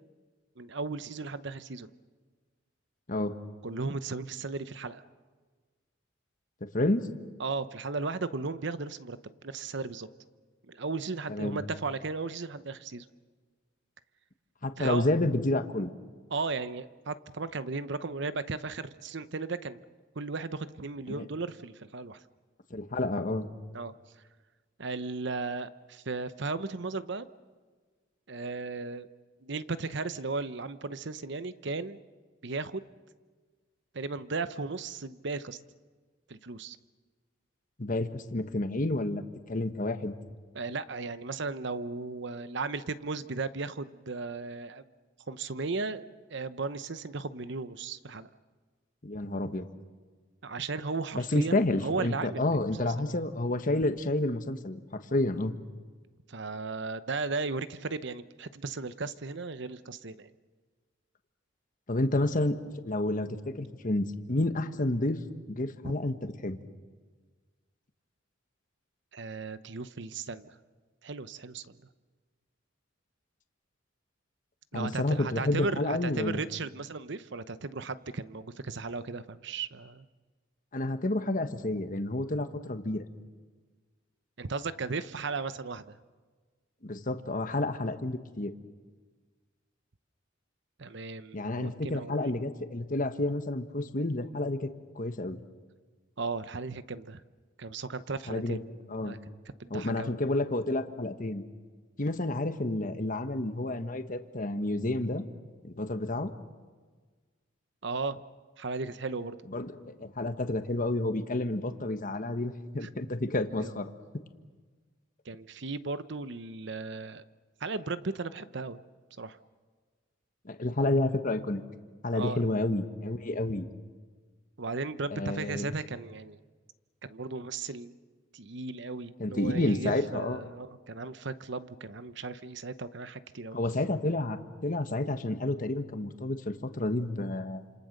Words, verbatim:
من اول سيزون لحد اخر سيزون اه كلهم متساويين في السالري في الحلقه. The Friends اه في الحلقه الواحده كلهم بياخدوا نفس المرتب بنفس السالري بالظبط من اول سيزون حتى هم تمام اتفقوا على كده من اول سيزون لحد اخر سيزون. حتى لو فهو زادت بتزيد على الكل. اه يعني حتى طبعا كانوا بادئين برقم قليل بعد كده في اخر السيزون التاني ده كان كل واحد بياخد اتنين مليون دولار في في الحلقه الواحده. في الحلقة اه اه ال- في في هاو ميت المذر بقى آه، نيل باتريك هاريس اللي هو العم بارني سينسون يعني كان بياخد تقريبا ضعف ونص باقي الكاست في الفلوس. باقي الكاست مجتمعين ولا بتتكلم كواحد؟ آه لا يعني مثلا لو اللي عامل تيد موزبي ده بياخد آه خمسمية آه بارني سينسون بياخد مليون ونص في الحلقة يا نهار ابيض. عشان هو بس حرفيا يستاهل. هو اللي انت عامل اه انت لو المسلسل. حاسب هو شايل شايل المسلسل حرفيا اه فده ده يوريك الفرق يعني حتى بس ان الكاست هنا غير الكاست هنا يعني. طب انت مثلا لو لو تفتكر في فريندز مين احسن ضيف جه في حلقة انت بتحبه؟ آه ضيوف السنة حلو حلو السؤال ده. لو انا الصراحة هتعت- كنت بحب هتعتبر الحلقة هتعتبر اللي ريتشارد مثلا ضيف ولا تعتبره حد كان موجود في كذا حلقة وكده فمش انا هعتبره حاجة اساسية لان هو طلع فترة كبيرة. انت قصدك كضيف في حلقة مثلا واحدة. بالظبط اه حلقة حلقتين بالكتير. تمام يعني انا ممكن افتكر الحلقة اقول اللي جت اللي طلع فيها مثلا بروس ويلز، الحلقة دي كانت كويسة قوي. اه الحلقة دي كانت جامدة. كان بس هو كان طلع في الحلقة دي حلقتين. كانت لا اه كانت كانت هو- ما انا بتضحك عشان قوي. كده بقول لك هو طلع في حلقتين. في مثلا عارف ال- اللي عمل اللي هو نايت ات ميوزيوم ده، البطل بتاعه اه الحلقة دي كانت حلوة برضه. برضه الحلقه بتاعته كانت حلوه قوي. هو بيكلم البطه بيزعلها دي الحته دي كانت ايوه مسخره. كان في برضه ال- حلقة براد بيت انا بحبها قوي بصراحة. الحلقه دي على فكره ايكونيك، الحلقه دي اه حلوه قوي قوي قوي. وبعدين براد بيت على فكرة آه ساعتها كان يعني كان برضه ممثل تقيل قوي كان ان هو تقيل يجي في ساعتها اه. آه، كان عامل فايت كلاب وكان عامل مش عارف ايه ساعتها وكان عامل حاجات كتير قوي. هو ساعتها طلع طلع ساعتها عشان قالوا تقريبا كان مرتبط في الفتره دي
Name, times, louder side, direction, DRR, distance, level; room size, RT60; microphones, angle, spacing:
voice 1, 0.6-1.9 3.6-5.0 7.4-9.2 9.4-10.1 10.6-13.0 14.8-15.1 16.3-19.8 20.1-22.2 23.7-23.9 24.8-27.3 28.3-29.1 29.4-32.0 32.4-32.9 33.9-35.6 36.3-36.8 40.5-44.8 45.3-48.3 50.4-52.5 56.3-60.3 69.1-70.5 71.0-71.8 74.7-80.1 84.4-86.0 90.8-92.4 96.2-97.2 97.6-98.6 99.0-99.2 99.6-100.1 107.8-108.2 108.6-109.4 112.8-112.9 113.6-113.7 115.2-117.2 117.6-118.8 119.2-119.4 122.1-122.4 124.6-126.4 127.0-127.9 128.3-133.6, right 3 dB, 65° right, 13 dB, 0.9 m, -36 dB
voice 2, 11.3-11.6 14.6-15.9 21.1-21.3 22.7-23.5 37.8-39.2 39.5-40.1 49.0-49.7 51.1-54.8 55.1-55.5 61.9-62.6 62.8-65.2 65.5-66.2 66.4-66.6 74.7-76.4 80.7-83.0 86.8-88.5 91.3-94.7 94.9-95.4 98.3-98.6 98.9-99.2 99.7-101.4 102.0-105.3 105.6-106.3 109.5-109.7 110.0-113.9 120.4-121.6 122.0-123.7 125.1-125.7 129.2-130.5 133.5-137.6, left 2 dB, 45° left, 8 dB, 1.4 m, -30 dB
29.5 x 27.0 x 6.6 m, 1.5 s
head